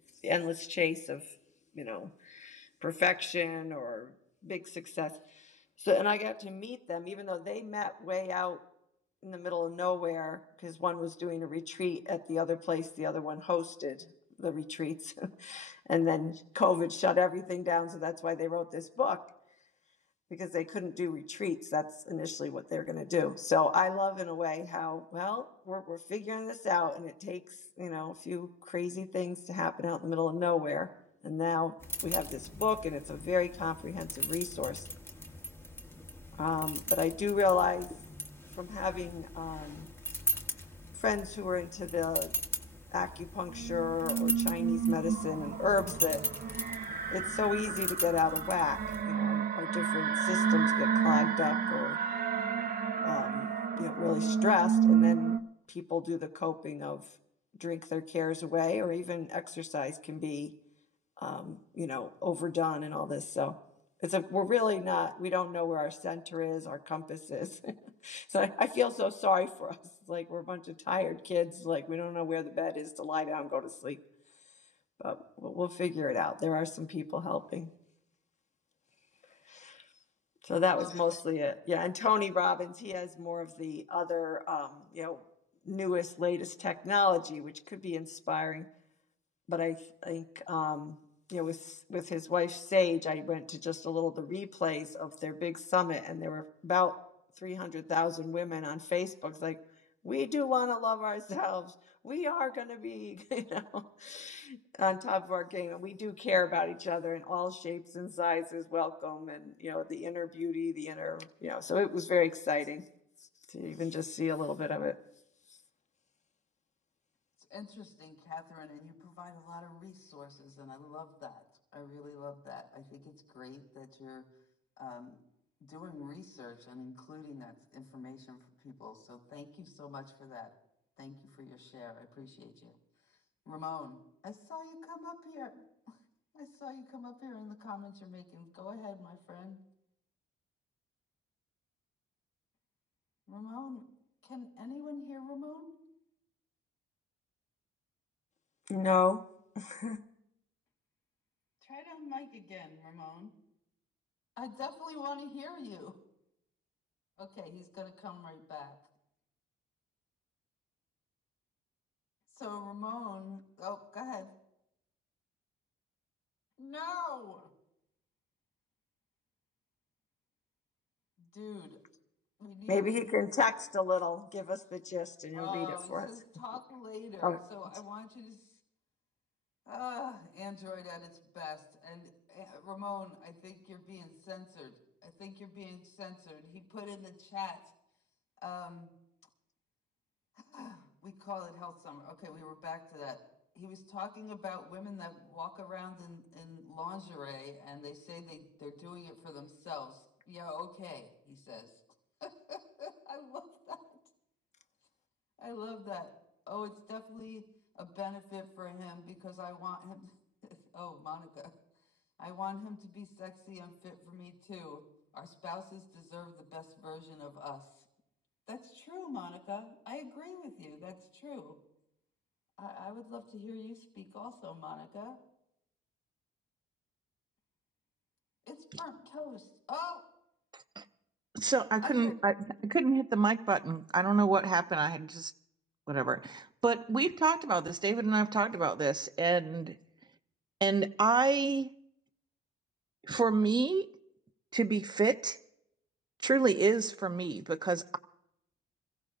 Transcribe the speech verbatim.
the endless chase of, you know, perfection or big success. So, and I got to meet them, even though they met way out in the middle of nowhere, because one was doing a retreat at the other place, the other one hosted the retreats. And then COVID shut everything down, so that's why they wrote this book, because they couldn't do retreats. That's initially what they're going to do. So I love, in a way, how, well, we're, we're figuring this out, and it takes, you know, a few crazy things to happen out in the middle of nowhere. And now we have this book, and it's a very comprehensive resource. Um, but I do realize from having um, friends who are into the acupuncture or Chinese medicine and herbs that it's so easy to get out of whack. You know, our different systems get clogged up or um, you know, really stressed, and then people do the coping of drink their cares away, or even exercise can be um, you know, overdone and all this. So it's a, we're really not, we don't know where our center is, our compass is. So I, I feel so sorry for us. It's like we're a bunch of tired kids. Like we don't know where the bed is to lie down and go to sleep. But we'll figure it out. There are some people helping. So that was mostly it. Yeah, and Tony Robbins, he has more of the other, um, you know, newest, latest technology, which could be inspiring. But I think, um, you know, with, with his wife, Sage, I went to just a little of the replays of their big summit, and there were about three hundred thousand women on Facebook. It's like, we do want to love ourselves. We are going to be, you know, on top of our game. And we do care about each other, and all shapes and sizes welcome. And, you know, the inner beauty, the inner, you know, so it was very exciting to even just see a little bit of it. It's interesting, Catherine, and you provide a lot of resources, and I love that. I really love that. I think it's great that you're um, doing research and including that information for people. So thank you so much for that. Thank you for your share. I appreciate you. Ramon, I saw you come up here. I saw you come up here in the comments you're making. Go ahead, my friend. Ramon, can anyone hear Ramon? No. Try to mic again, Ramon. I definitely want to hear you. Okay, he's going to come right back. So Ramon, oh, go ahead. No! Dude. We need Maybe he can text a little, give us the gist, and he'll oh, read it for us. Talk later. Oh. So I want you to, uh, Android at its best. And uh, Ramon, I think you're being censored. I think you're being censored. He put in the chat, um, we call it Health Summer. Okay, we were back to that. He was talking about women that walk around in, in lingerie and they say they, they're doing it for themselves. Yeah, okay, he says. I love that. I love that. Oh, it's definitely a benefit for him because I want him, oh, Monica, I want him to be sexy and fit for me too. Our spouses deserve the best version of us. That's true, Monica. I agree with you. That's true. I, I would love to hear you speak also, Monica. It's burnt toast. Oh! So I couldn't I, I couldn't hit the mic button. I don't know what happened. I had just whatever. But we've talked about this. David and I have talked about this, and and I for me to be fit truly is for me because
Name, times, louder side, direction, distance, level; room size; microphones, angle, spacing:
voice 1, 0.2-1.2 1.7-4.1 4.4-5.5 5.8-8.6 9.2-14.1 14.4-19.2 20.3-27.4 27.8-30.9 31.2-31.7 32.0-34.9 36.4-37.9 38.6-39.9 41.0-42.3 42.9-46.2 47.1-48.8 49.0-52.0 53.0-55.4 55.7-57.0 57.6-60.5 61.2-63.5 64.0-67.7 68.0-69.8 70.1-74.0 75.0-77.7 79.5-79.8 80.4-85.2 85.7-88.7 89.5-89.8 90.0-91.0 91.3-96.9 97.4-99.6 100.0-101.7 102.0-112.8 113.5-115.0 148.7-149.2 149.6-150.0 172.7-175.7 175.9-176.1 177.2-177.4, left 5 dB, 35° left, 1.1 m, -33 dB
sound 1, 31.8-49.0, right 1 dB, 10° left, 1.2 m, -39 dB
sound 2, 43.5-55.4, right 7 dB, 50° right, 1.0 m, -30 dB
voice 2, 80.5-80.9 117.5-121.4 121.7-124.2 124.8-125.2 125.6-130.5 131.0-132.8 133.5-136.0 136.3-139.6 143.3-143.9 144.2-145.7 151.6-153.3 154.4-155.9 157.2-158.7 162.3-164.3 166.6-167.5 171.2-171.8 172.4-173.5 175.3-178.6 179.7-184.7 185.0-187.6 188.4-188.9 190.4-193.2 193.5-201.8 202.2-203.8 205.4-206.1 206.5-207.4 207.7-210.1 210.5-211.5 212.2-214.8 215.1-217.9 218.5-221.6 222.6-225.2 228.5-230.0 231.8-232.4, left 6 dB, 75° left, 4.4 m, -45 dB
voice 3, 231.3-232.3 232.6-235.3 235.9-239.7 240.6-241.7 243.1-243.9 244.5-245.4 246.2-248.0, right 4 dB, 20° right, 0.7 m, -29 dB
27.0 x 15.5 x 2.6 m
cardioid pair, 90°, 20 cm